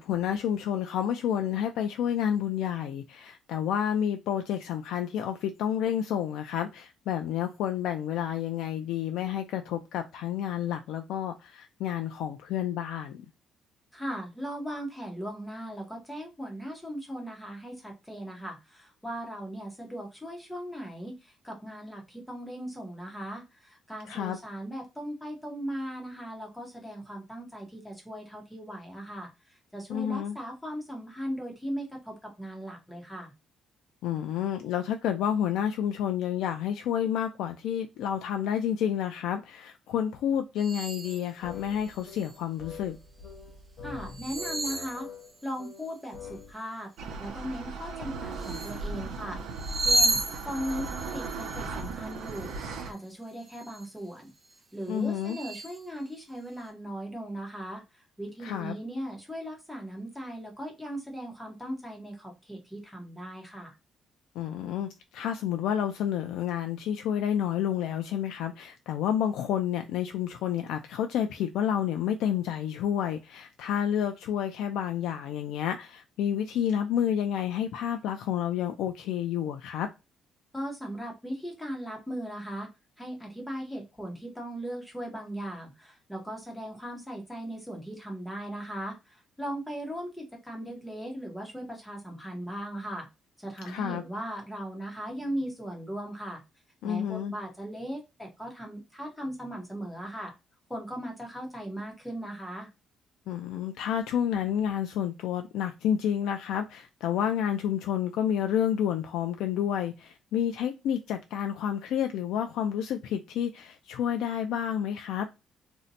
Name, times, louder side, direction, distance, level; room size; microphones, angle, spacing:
voice 1, 0.0-13.3 24.1-24.4 29.9-30.4 34.0-43.0 54.9-55.4 58.4-58.8 64.4-79.9 93.7-94.0 96.8-97.3 103.3-115.3, left 9 dB, 85° left, 0.3 m, -30 dB
voice 2, 13.9-29.3 29.7-33.3 43.8-45.1 45.4-46.9 47.2-49.4 49.8-50.2 50.4-50.9 51.1-52.6 52.8-54.3 54.7-57.8 58.2-63.7 80.5-82.7 83.0-93.1 93.4-96.4 96.8-100.3 100.7-102.7, equal, 5° left, 0.8 m, -38 dB
sound 1, 40.6-41.2 41.7-42.4 44.0-45.7 48.3-48.8 49.5-53.0 53.4-53.9 54.5-54.6 55.0-55.8, right 2 dB, 20° right, 0.4 m, -33 dB
sound 2, 41.0-46.5, left 5 dB, 45° left, 0.7 m, -45 dB
sound 3, 47.0-52.9, right 3 dB, 70° right, 0.5 m, -37 dB
2.6 x 2.1 x 3.9 m
cardioid pair, 175°, 0 cm